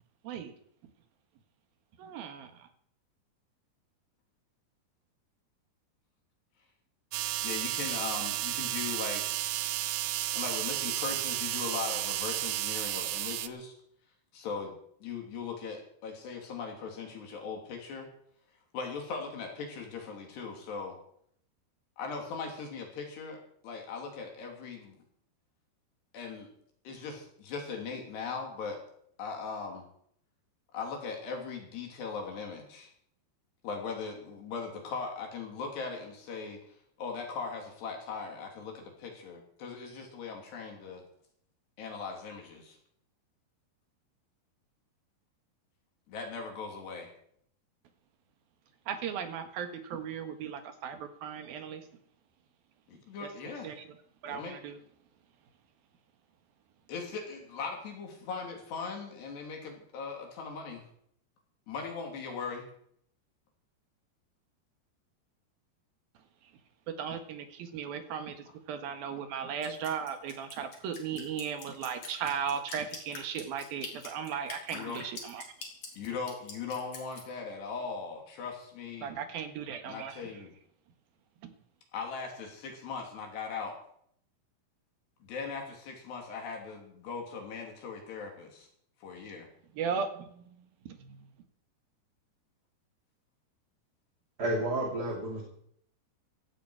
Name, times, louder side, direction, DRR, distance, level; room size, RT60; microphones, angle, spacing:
voice 1, 2.0-2.5 48.9-51.8 53.6-53.7 54.2-54.8 67.0-68.4 68.7-75.5 79.0-80.2 81.4-81.5 89.8-90.2 90.9-91.2, right 7 dB, 65° right, 7 dB, 3.2 m, -36 dB
sound 1, 7.1-13.5, right 15 dB, 90° right, 2.0 m, -32 dB
voice 2, 7.4-9.4 10.3-13.7 14.3-14.7 15.0-18.1 18.7-21.0 22.0-23.4 23.6-25.0 26.1-26.5 26.8-28.8 29.2-29.9 30.7-32.9 33.6-36.6 37.0-41.0 41.8-42.8 46.1-47.1 52.9-53.7 54.3-54.6 56.9-60.8 61.7-62.7 74.7-75.0 75.9-79.1 79.8-80.5 81.9-83.7 85.2-88.7 89.0-89.5, left 5 dB, 70° left, 2 dB, 5.0 m, -39 dB
Drip, 69.6-77.2, left 4 dB, 40° left, 3.7 m, -44 dB
voice 3, 94.4-95.4, right 1 dB, 30° right, -2 dB, 2.5 m, -31 dB
16.5 x 14.5 x 4.9 m, 0.67 s
omnidirectional pair, 5.0 m